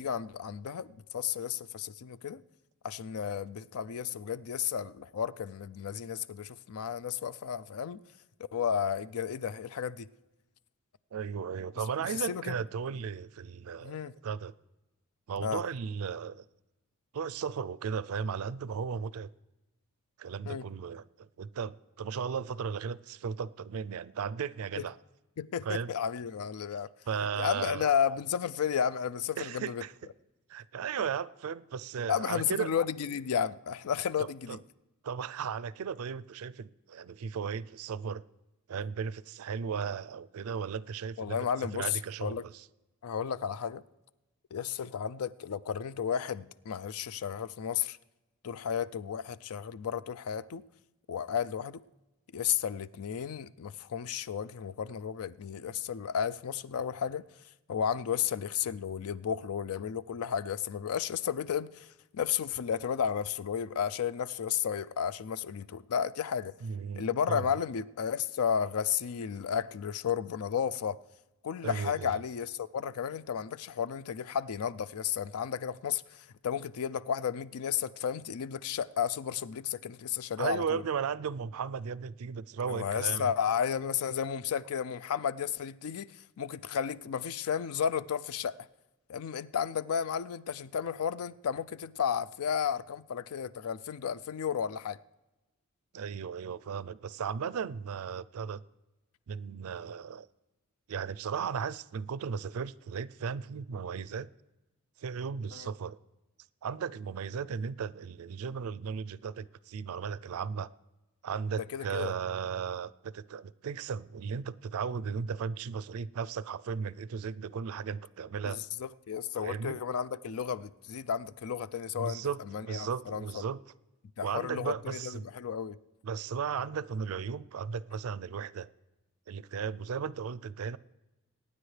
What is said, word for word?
تيجي عند عندها بتفسر يسطا الفساتين وكده، عشان آه، بتطلع بيه يسطا. بجد يسطا الحوار كان ابن لذين يسطا. كنت بشوف معاه ناس واقفة فاهم اللي هو ايه الج- إيه ده، ايه الحاجات دي. ايوه ايوه. طب بس انا بس عايزك سيبك انت. تقول لي في ال- مم. بتاع ده، موضوع اه. ال- موضوع السفر وكده، فاهم؟ على قد ما هو متعب الكلام ده مم. كله يعني، وانت انت ما شاء الله الفتره الاخيره انت سافرت اكتر مني يعني، انت عدتني يا جدع، فاهم؟ حبيبي يا معلم يا عم. ف يا عم احنا بنسافر فين يا عم؟ احنا بنسافر جنب بيتنا. ايوه يا عم فاهم، بس يا عم احنا على بنسافر كده. الواد الجديد يا عم، احنا اخر الواد طب الجديد. طب طب على كده طيب، انت شايف إن- يعني في فوائد للسفر، فاهم؟ بينفيتس حلوه او كده، ولا انت شايف ان والله يا انت معلم بتسافر عادي بص هقول كشغل لك، بس؟ هقول لك على حاجه. يس انت عندك لو قارنت واحد معلش شغال في مصر طول حياته بواحد شغال بره طول حياته وقاعد لوحده، يس الاتنين مفهومش وجه مقارنة بربع جنيه. يس اللي قاعد في مصر ده أول حاجة هو عنده يس اللي يغسل له واللي يطبخ له واللي يعمل له كل حاجة. يس ما بيبقاش يس بيتعب نفسه في الاعتماد على نفسه، اللي هو يبقى شايل نفسه يس ويبقى عشان مسؤوليته. ده دي حاجة. اللي مم. بره يا فاهم. معلم بيبقى يس غسيل أكل شرب نظافة، كل ايوه حاجه ايوه. عليه يسطا. بره كمان انت ما عندكش حوار ان انت تجيب حد ينظف يسطا. انت عندك هنا في مصر انت ممكن تجيب لك واحده ب مية جنيه يسطا تفهم تقلب لك الشقه سوبر سوبليكس كأنك لسه شاريها على ايوه يا ابني، طول. ما انا عندي ام محمد يا ابني، بتيجي بتروق هو يسطا الكلام. عايزه مثلا زي ام مثال كده، ام محمد يسطا دي بتيجي ممكن تخليك ما فيش فاهم ذره تراب في الشقه. اما انت عندك بقى يا معلم، انت عشان تعمل الحوار ده انت ممكن تدفع فيها ارقام فلكيه تغ- ألفين دو ألفين يورو ولا حاجه. ايوه ايوه فاهمك. بس عامة آه، بتاع ده، من آه، يعني بصراحة أنا حاسس من كتر ما سافرت لقيت، فاهم، في مميزات في عيوب مم. للسفر. عندك المميزات إن أنت الجنرال نولج بتاعتك بتزيد، معلوماتك العامة ده عندك كده كده. آه، بتت- بتكسب اللي أنت بتتعود إن أنت، فاهم، تشيل مسؤولية نفسك حرفيا من إيه تو زد، كل حاجة أنت بتعملها، بالظبط يا اسطى. وغير كده فاهمني؟ كمان عندك اللغة بتزيد، عندك لغة تانية سواء انت في بالظبط ألمانيا أو في بالظبط فرنسا. بالظبط. انت حوار وعندك اللغة بقى التاني ده بس بيبقى حلو قوي. بس بقى عندك من العيوب، عندك مثلا الوحدة، الاكتئاب، وزي ما أنت قلت أنت هنا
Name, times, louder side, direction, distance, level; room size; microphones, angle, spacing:
voice 1, 0.0-2.4 2.8-8.0 8.4-10.1 12.0-12.6 13.8-14.1 15.4-15.6 20.5-20.6 24.8-24.9 25.4-26.9 27.4-29.8 32.1-34.6 41.2-42.5 43.0-43.8 44.5-48.0 48.4-50.6 51.1-51.8 52.3-57.3 57.7-61.9 62.1-66.5 67.0-71.0 71.4-80.8 82.7-88.5 89.1-95.0 105.5-105.7 111.6-112.1 118.4-123.4 124.2-125.8, left 8 dB, 80° left, 0.4 m, -33 dB
voice 2, 11.1-14.5 15.3-16.4 17.1-19.3 20.2-25.0 25.6-25.9 27.1-27.9 29.4-29.9 30.5-32.7 34.5-34.6 35.0-38.2 38.7-41.5 41.8-42.5 66.6-67.5 71.6-72.2 80.4-83.3 95.9-98.6 99.3-100.3 100.9-104.3 105.0-106.0 106.6-110.7 111.2-118.6 119.3-119.8 122.0-123.6 124.2-125.2 126.0-128.7 129.3-130.8, right 6 dB, 75° right, 0.4 m, -36 dB
23.5 x 9.7 x 3.3 m
head